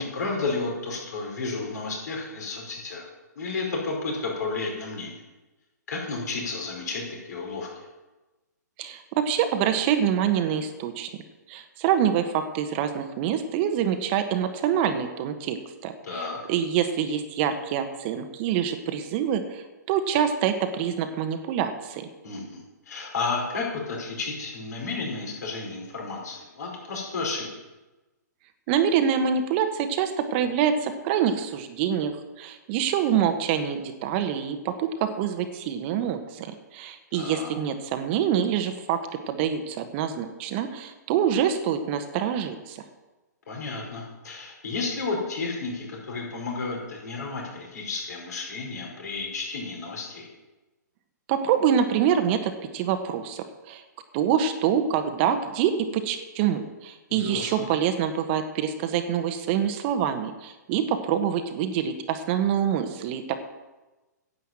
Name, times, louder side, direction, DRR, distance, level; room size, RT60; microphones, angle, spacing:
voice 1, 0.0-3.1 3.4-5.2 5.9-7.9 16.0-16.4 22.2-27.5 37.1-37.5 43.5-50.3 57.1-57.7, left 3 dB, 65° left, -1 dB, 5.2 m, -32 dB
voice 2, 8.8-11.1 11.5-15.6 15.8-22.1 28.7-32.1 32.4-42.8 51.3-53.8 54.1-63.3, right 8 dB, 35° right, 7 dB, 1.2 m, -26 dB
10.5 x 8.3 x 7.5 m, 1.1 s
hypercardioid pair, 125°, 10 cm